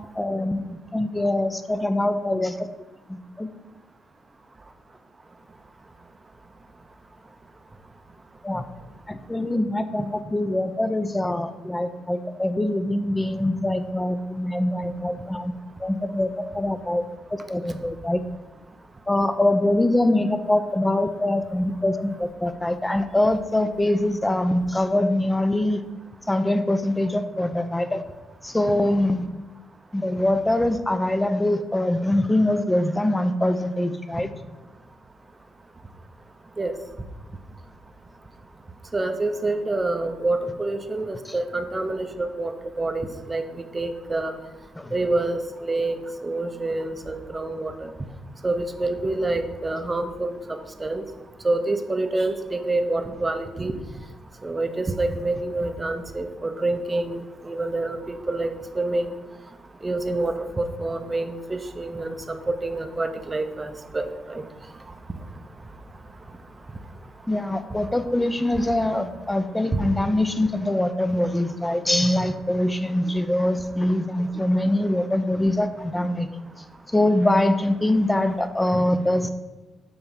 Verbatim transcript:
Um, can we uh, start about the water pollution? Yeah, actually, my point of view, water is uh, like like every living beings like uh, man, animal, plant, and the water for about just water, right? Uh, our bodies are made up of about uh, twenty percent water, right? And Earth's surface is um, covered nearly seventy percentage of water, right? So um, the water is available, uh, drinking is less than one percentage, right? Yes. So as you said, uh, water pollution is the contamination of water bodies. Like we take uh, rivers, lakes, oceans, and groundwater. So which will be like uh, harmful substance. So these pollutants degrade water quality. So it is like making it unsafe for drinking. Even there are people like swimming, using water for farming, fishing, and supporting aquatic life as well. Right. Yeah, water pollution is a, actually contaminations of the water bodies, right? In like oceans, rivers, seas, and so many water bodies are contaminating. So by drinking that, uh, the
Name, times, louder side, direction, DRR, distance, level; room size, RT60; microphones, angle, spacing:
voice 1, 0.2-0.6 0.9-2.7 3.1-3.5 8.4-8.6 9.1-15.5 15.8-17.0 17.5-18.2 19.1-25.8 26.3-28.0 28.4-29.3 29.9-34.3 41.3-41.4 44.8-44.9 67.3-76.4 76.9-79.3, left 1 dB, 10° left, 10 dB, 0.5 m, -23 dB
voice 2, 38.9-42.5 42.8-43.4 43.7-44.3 44.9-46.0 46.2-47.9 48.4-50.3 50.8-51.0 51.4-53.7 54.4-58.5 58.8-59.1 59.8-62.1 62.5-64.0 64.3-64.4 69.7-69.8, right 2 dB, 25° right, 7 dB, 0.7 m, -27 dB
6.9 x 3.4 x 5.5 m, 1.1 s
cardioid pair, 90°, 0 cm